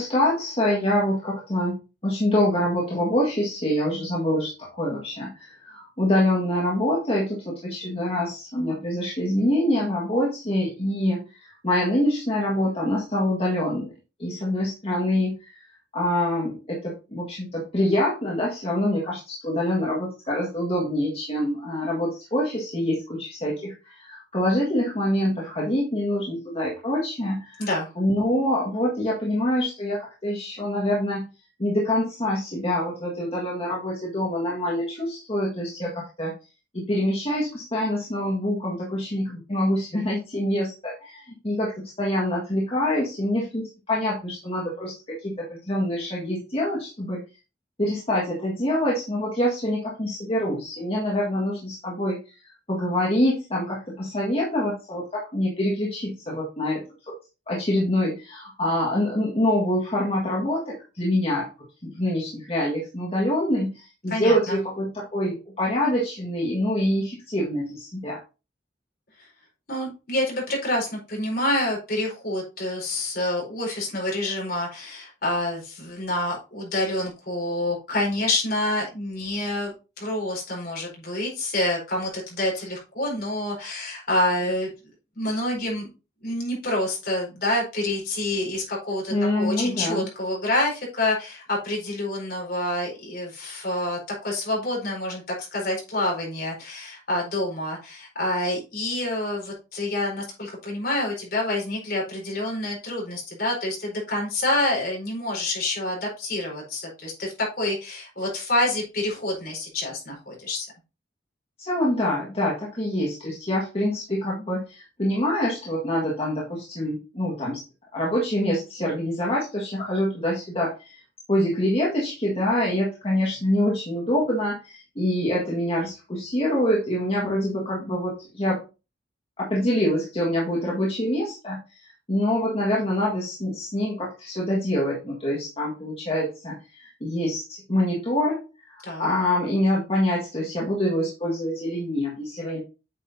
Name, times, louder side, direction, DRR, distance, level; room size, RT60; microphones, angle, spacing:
voice 1, 0.0-1.8 2.0-13.9 14.2-15.6 15.9-27.7 28.0-31.2 31.6-36.3 36.7-47.2 47.8-57.2 57.5-61.5 61.8-68.2 89.1-90.0 111.6-117.6 117.9-121.0 121.3-128.6 129.4-142.6, left 1 dB, 30° left, -4 dB, 1.7 m, -25 dB
voice 2, 64.1-64.6 69.2-69.3 69.7-79.7 80.0-84.7 85.1-85.9 86.2-95.2 95.5-110.7 138.8-139.1, left 1 dB, 55° left, -2 dB, 4.3 m, -27 dB
8.5 x 6.3 x 2.7 m, 0.30 s
head